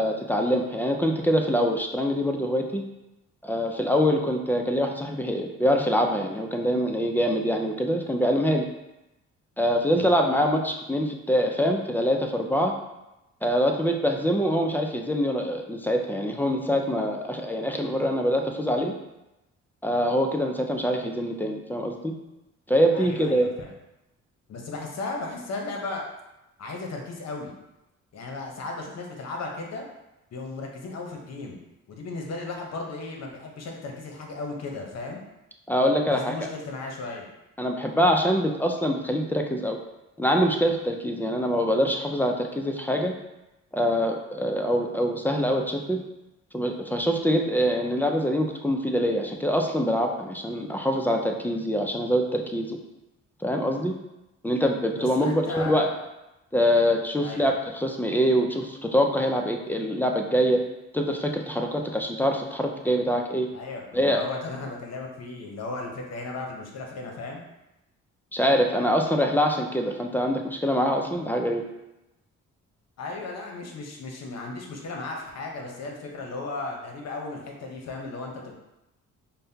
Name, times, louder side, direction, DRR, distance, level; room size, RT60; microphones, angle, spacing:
voice 1, 0.0-2.8 3.4-8.7 9.6-12.7 13.4-18.9 19.8-22.1 22.7-23.5 35.7-36.4 37.6-39.8 40.2-43.1 43.7-46.0 46.5-52.8 53.4-53.9 54.4-55.9 56.5-60.6 60.9-63.5 63.9-64.2 68.3-71.6, equal, 5° left, 2 dB, 0.4 m, -24 dB
voice 2, 22.9-23.7 24.5-26.1 26.6-27.5 28.1-29.8 30.3-31.6 31.9-35.2 36.1-37.3 55.0-56.0 57.2-57.5 63.5-67.4 73.0-78.5, left 3 dB, 60° left, 0 dB, 0.9 m, -35 dB
5.3 x 2.2 x 2.7 m, 0.94 s
cardioid pair, 90°, 30 cm